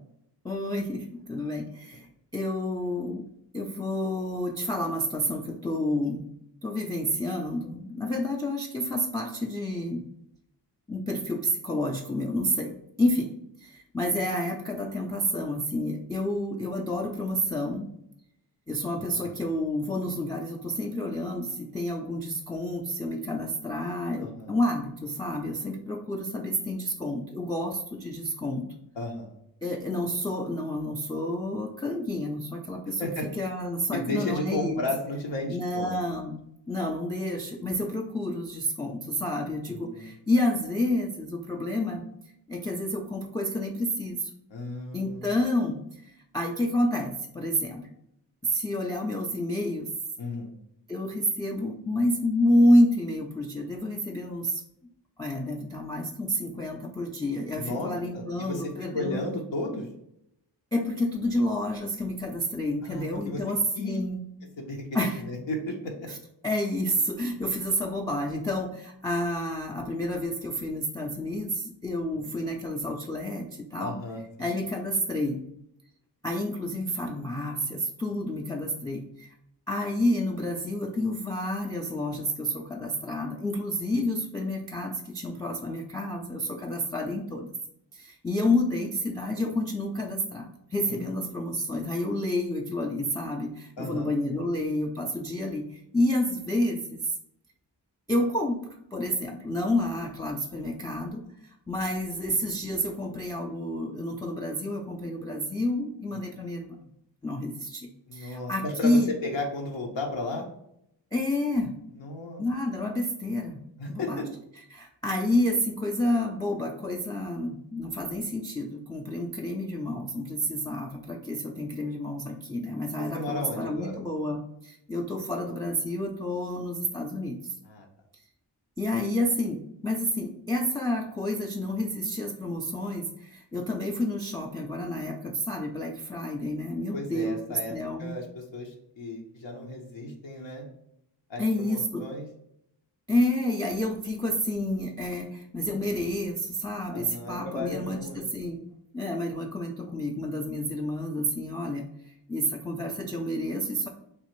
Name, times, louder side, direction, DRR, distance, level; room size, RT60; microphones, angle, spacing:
voice 1, 0.4-2.1 2.3-3.3 3.5-6.3 6.6-10.0 10.9-13.3 13.6-17.9 18.7-28.7 29.6-33.0 33.4-34.8 35.5-42.1 42.5-44.3 44.9-45.8 46.3-47.9 48.4-49.9 50.9-54.6 55.2-59.2 60.7-64.2 64.9-65.2 66.1-66.2 66.4-74.0 74.4-75.4 76.2-79.3 79.7-87.5 87.9-95.7 95.9-97.0 98.1-98.7 98.9-101.3 101.7-106.8 107.2-109.1 111.1-111.7 112.4-113.6 113.9-114.2 114.7-127.4 128.8-138.1 141.4-142.0 143.1-148.6 148.9-151.9 152.3-153.9, left 1 dB, 10° left, 1 dB, 0.4 m, -29 dB
voice 2, 24.2-24.5 29.0-29.3 33.0-33.3 33.9-36.0 39.7-40.1 44.5-45.3 50.2-50.5 57.6-59.9 62.8-63.4 63.7-64.0 64.6-66.1 72.1-72.3 73.8-74.5 90.8-91.2 93.8-94.2 106.1-106.2 108.1-110.5 112.0-112.4 113.8-114.3 123.0-124.0 127.6-127.9 136.9-140.7 141.3-142.3 146.9-148.3, left 2 dB, 85° left, 0 dB, 0.8 m, -34 dB
3.4 x 2.4 x 3.0 m, 0.76 s
cardioid pair, 50°, 43 cm